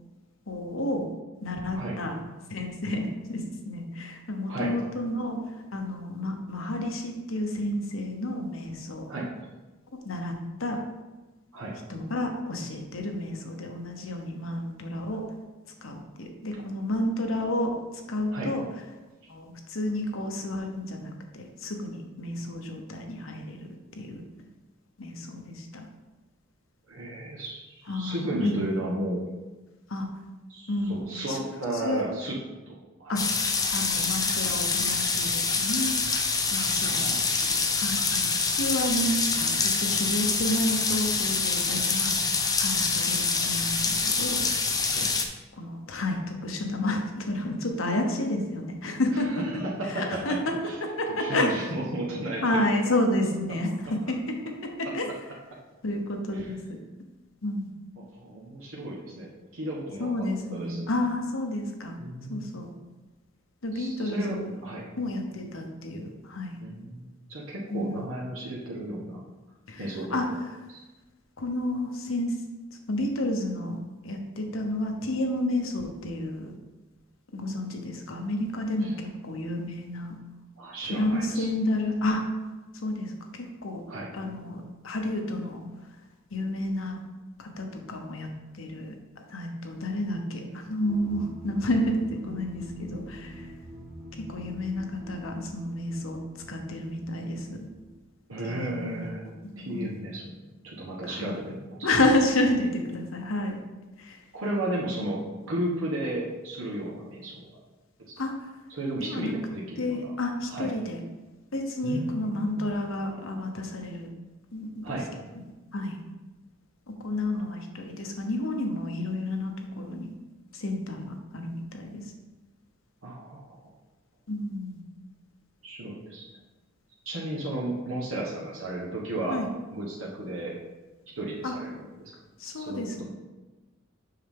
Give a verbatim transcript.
法を習った先生ですね。もともとのあのマハリシっていう先生の瞑想を習った人が教えてる瞑想で、同じようにマントラを使うっていう。で、このマントラを使うと、はい、普通にこう座るんじゃなくてすぐに瞑想状態に入れるっていう瞑想でした。えー、すぐにというのはもう、あ、うん、座ったらスッと。あ、あのマントラを開くように、マントラを、普通はね、ずっと所有してないとそういう状態で、まあ、はい、所有してましたけど、この、はい、特殊なマントラもちょっと怪しいですよね。はい、そうですね。ということです。うん、面白いですね。聞いたことなかったです。ああ、そうですか。そうそう。ビートルズもやってたっていう。はい。じゃあ結構名前も知れてるような瞑想です。あ、この先生、ビートルズのやってたのは ティーエム 瞑想っていう、ご存知ですか？アメリカでも結構有名なトランセンダル、あ、そうですか。結構、はい、あのハリウッドの有名な方とかもやってる、と誰だっけ、あの名前が出てこないんですけど、結構有名な方がその瞑想を使ってるみたいです。へえ、ティーエム 瞑想、ちょっとまた調べてみます。調べてみてください。はい。これはでもそのグループでするような瞑想ですか？あ、それとも一人でできるような？あ、一人で、はい、別にこのマントラが渡されるんですけど、はい、はい、行うのは一人ですが、日本にもいろいろなところにセンターがあるみたいです。ああ、うん、面白いですね。ちなみにそのモンステラさんがされるときは、はい、ご自宅で一人でされるんですか？そうです。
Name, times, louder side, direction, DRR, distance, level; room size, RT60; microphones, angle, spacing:
voice 1, 0.5-1.0 1.4-2.2 2.5-9.1 10.0-10.8 11.9-15.2 15.8-17.7 18.1-18.6 19.3-23.7 24.0-24.2 25.0-25.9 27.9-28.7 29.9-30.1 30.7-31.0 31.3-31.4 31.7-32.0 33.1-33.4 33.7-35.9 36.5-44.6 45.5-49.6 49.9-50.5 50.8-51.5 52.4-55.1 55.8-56.8 57.4-57.7 60.0-61.9 62.3-62.7 63.6-64.5 65.0-66.6 67.7-68.0 69.7-69.8 70.1-70.3 71.4-72.4 72.9-73.8 74.0-76.5 77.3-80.1 80.8-82.2 82.8-83.8 84.1-85.6 86.3-87.0 87.4-93.5 94.1-96.2 96.5-97.6 98.4-99.1 99.4-100.0 101.0-101.4 101.8-103.6 104.0-104.2 108.2-108.5 109.0-109.4 109.8-111.0 111.5-114.1 114.5-114.9 115.7-116.0 117.0-120.1 120.5-122.0 124.3-124.8 129.3-129.5 131.4-131.5 132.4-133.0, left 1 dB, 75° left, 3 dB, 1.1 m, -30 dB
voice 2, 26.9-29.2 30.5-32.4 32.7-33.2 36.8-37.2 41.6-41.8 44.9-45.1 49.3-50.0 50.3-50.4 50.6-50.7 51.2-52.6 58.0-60.8 62.0-62.5 63.7-64.9 66.6-69.2 69.8-70.2 70.7-70.8 78.8-78.9 80.6-81.5 83.9-84.1 98.3-99.2 99.6-100.3 100.6-101.9 104.3-105.2 105.5-107.6 108.0-108.2 108.7-110.1 110.5-110.7 111.8-112.7 114.8-115.1 117.3-117.4 123.0-123.7 125.6-126.3 127.0-129.4 129.7-130.5 131.1-132.1 132.6-133.0, right 1 dB, 90° right, -4 dB, 1.3 m, -34 dB
sound 1, 33.2-45.3, left 4 dB, 20° left, 0.6 m, -26 dB
sound 2, 90.8-97.9, equal, 10° right, 1.2 m, -45 dB
7.0 x 5.8 x 3.6 m, 1.1 s
head